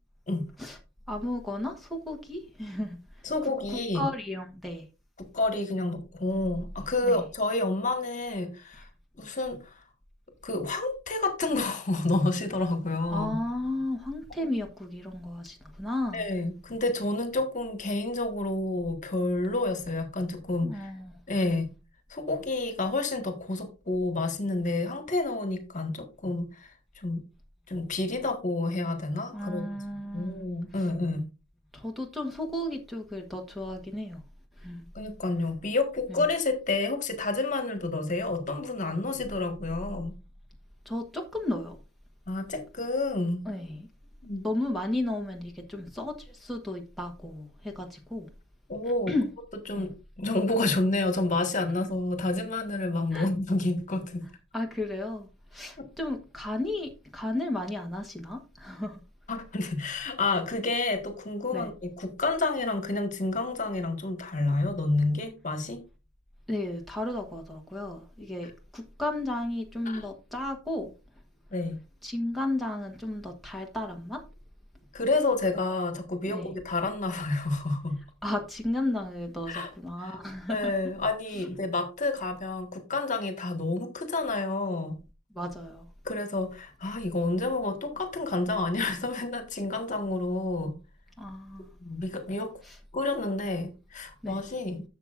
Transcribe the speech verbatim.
응. 아무거나 소고기? 국, 소고기, 국거리용. 네. 국거리 그냥 넣고. 아, 그, 네. 저희 엄마는 무슨, 그, 황태 같은 거 넣으시더라고요. 아, 황태 미역국 이런 거 하시는구나. 네. 근데 저는 조금 개인적으로 별로였어요. 약간 조금, 어, 예. 소고기가 훨씬 더 고소고 맛있는데, 황태 넣으니까 조금, 좀, 좀 비리다고 해야 되나? 음, 그래가지고, 응, 응. 저도 좀 소고기 쪽을 더 좋아하긴 해요. 음, 그러니까요. 미역국 음. 끓이실 때 혹시 다진 마늘도 넣으세요? 어떤 분은 안 넣으시더라고요. 저 조금 넣어요. 아, 쬐끔. 네. 너무 많이 넣으면 이게 좀 써질 수도 있다고 해가지고. 오, 그것도 좀 정보가 좋네요. 전 맛이 안 나서 다진 마늘을 막 넣은 적이 있거든요. 아, 그래요? 좀 간이, 간을 많이 안 하시나? 아, 근데- 아, 그게 또 네. 궁금한 게 국간장이랑 그냥 진간장이랑 좀 달라요? 넣는 게? 맛이? 네, 다르다고 하더라고요. 이게 국간장이 좀 더 짜고, 네. 진간장은 좀 더 달달한 맛? 그래서 제가 자꾸 네. 미역국이 달았나 봐요. 아, 진간장을 넣으셨구나. 네. 아니, 이제 마트 가면 국간장이 다 너무 크잖아요. 맞아요. 그래서 아 이거 언제 먹어 똑같은 간장 아니야? 그래서 맨날 진간장으로 아, 미, 미역국 끓였는데 네. 맛이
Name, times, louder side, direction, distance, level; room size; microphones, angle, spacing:
voice 1, 1.1-3.0 3.9-4.9 7.0-7.2 13.1-16.2 20.6-21.1 29.3-30.4 31.7-34.2 34.6-34.8 36.1-36.2 40.8-41.8 43.4-43.9 44.4-48.3 49.1-49.3 49.7-49.9 53.1-53.3 54.5-59.0 61.5-61.7 66.5-70.9 72.0-74.2 76.3-76.5 78.2-80.7 81.3-81.5 85.3-85.9 91.2-91.7 94.2-94.4, left 1 dB, ahead, 1.3 m, -33 dB
voice 2, 3.2-4.1 5.2-8.9 9.1-9.8 10.4-13.3 14.4-14.5 16.1-20.9 21.3-21.7 22.1-27.2 27.7-29.6 30.1-31.2 34.9-40.1 42.3-43.4 44.2-44.4 48.7-49.1 49.7-54.2 55.8-55.9 59.3-61.7 62.0-65.8 69.8-70.0 71.5-71.8 74.9-78.0 79.5-79.7 80.0-80.2 80.5-85.0 86.0-90.8 91.8-92.5 92.9-94.8, left 2 dB, 40° left, 1.7 m, -29 dB
12.0 x 7.2 x 2.5 m
head